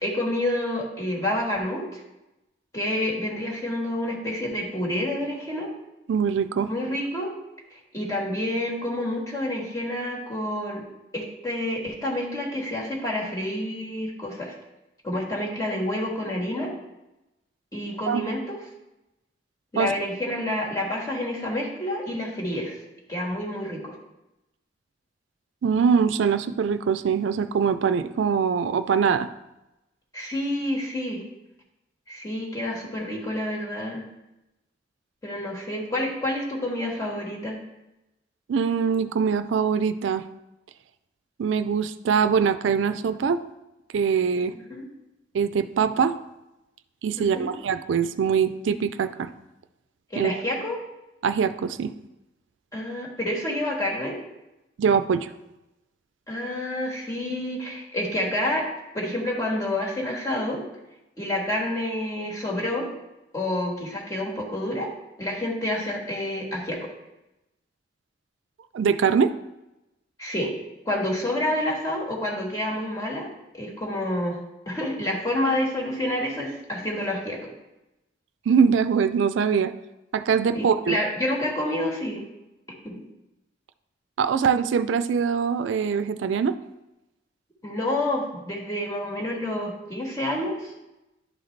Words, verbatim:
he comido eh, baba ganoush, que vendría siendo una especie de puré de berenjena, Muy rico. muy rico. Y también como mucho berenjena con este, esta mezcla que se hace para freír cosas, como esta mezcla de huevo con harina y condimentos. La Pues, berenjena la, la pasas en esa mezcla y la fríes. Queda muy, muy rico. mm, suena súper rico, sí. O sea, como, empane- como o panada. Sí, sí, sí, queda súper rico, la verdad. Pero no sé, ¿cuál, cuál es tu comida favorita? Mm, mi comida favorita. Me gusta, bueno, acá hay una sopa que Ujú, es de papa y se llama ujú. ajiaco, es muy típica acá. ¿El El ajiaco? ajiaco, sí. Ah, pero eso lleva carne. Lleva pollo. Ah, sí. Es que acá, por ejemplo, cuando hacen asado y la carne sobró o quizás quedó un poco dura, la gente hace eh, ajiaco. ¿De carne? Sí, cuando sobra del asado o cuando queda muy mala, es como la forma de solucionar eso es haciéndolo ajiaco. Vea, pues no sabía. Acá es de Sí, pollo. la- yo nunca he comido así. Ah, o sea, ¿siempre has sido eh, vegetariana? No, desde más o menos los quince años.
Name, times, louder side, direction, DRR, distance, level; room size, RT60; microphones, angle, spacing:
voice 1, 0.0-2.0 2.7-5.7 6.7-7.3 7.7-10.9 11.1-14.5 15.0-16.7 17.7-18.6 19.7-22.8 23.1-23.9 30.1-31.2 32.1-34.0 35.2-37.6 44.5-44.9 47.2-47.5 50.1-50.8 52.7-54.2 56.3-58.6 58.9-60.6 61.2-62.9 63.3-64.9 65.2-66.9 70.2-70.5 70.8-73.3 73.5-74.4 74.6-77.5 80.5-82.2 82.8-83.0 87.6-90.7, left 1 dB, 20° left, -3 dB, 1.6 m, -28 dB
voice 2, 6.1-6.7 18.1-18.2 19.8-19.9 25.6-29.3 38.5-40.2 41.4-43.4 43.9-44.5 45.3-46.1 47.0-49.3 50.2-50.3 51.2-51.9 54.8-55.3 68.7-69.3 78.5-79.7 80.1-81.0 84.2-86.5, right 6 dB, 80° right, 11 dB, 0.4 m, -23 dB
11.0 x 4.0 x 3.3 m, 0.95 s
head